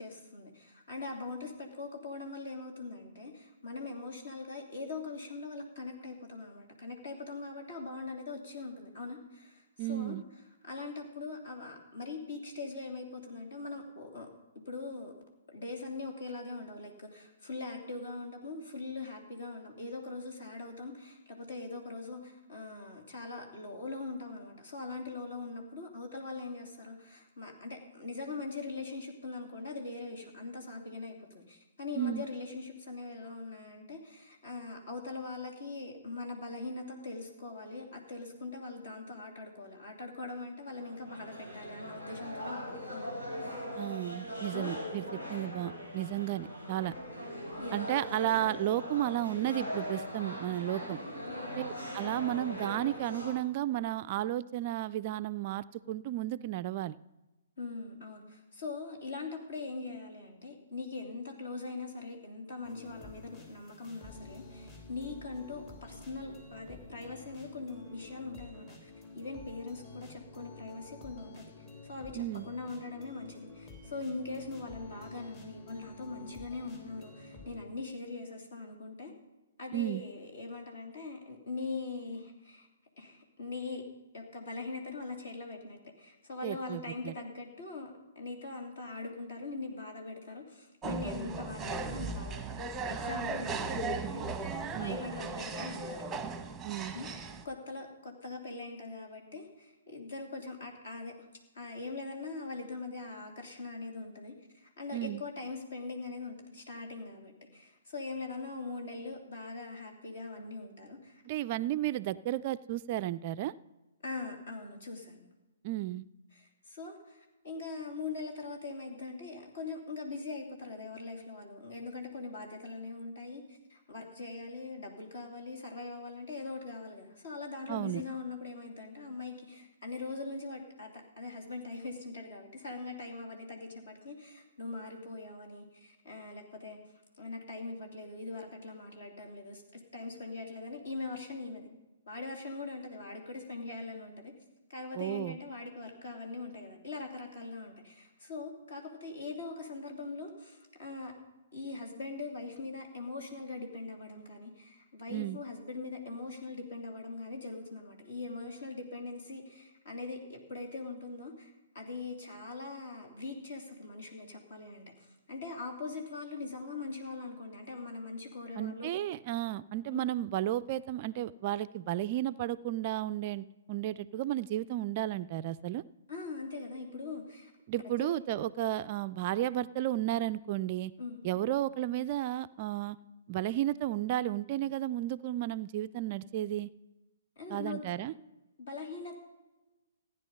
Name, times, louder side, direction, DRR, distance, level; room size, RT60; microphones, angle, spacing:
voice 1, 0.0-10.2 10.6-14.3 14.7-15.1 15.5-43.1 44.5-44.8 47.6-47.8 51.2-51.6 57.6-71.4 71.8-79.1 79.6-82.7 83.0-83.8 84.1-96.2 96.9-101.1 101.5-111.2 114.0-115.3 116.3-136.8 137.2-141.7 142.1-144.3 144.7-151.1 151.5-168.9 169.9-170.1 176.1-177.5 178.0-178.1 181.0-181.2 187.4-187.8 188.6-189.1, left 3 dB, 55° left, 2 dB, 3.0 m, -42 dB
voice 2, 9.8-10.2 32.0-32.2 43.8-46.9 47.7-51.0 51.6-57.0 72.1-72.5 79.7-80.0 86.4-87.1 94.7-95.0 96.6-96.9 104.9-105.2 111.3-113.5 115.6-116.1 127.7-128.0 145.0-145.4 155.1-155.4 168.6-175.8 177.7-180.9 181.2-183.0 183.3-186.7 187.5-188.1, right 14 dB, 35° right, 15 dB, 0.3 m, -33 dB
Indian Coffeehouse, 40.7-53.3, equal, 80° left, 4.7 m, -40 dB
sound 1, 62.6-77.6, left 3 dB, 30° left, 3.4 m, -50 dB
sound 2, 90.8-97.4, right 3 dB, 10° right, 1.0 m, -37 dB
15.5 x 9.7 x 5.5 m, 1.1 s
figure-of-eight pair, 125°, 0 cm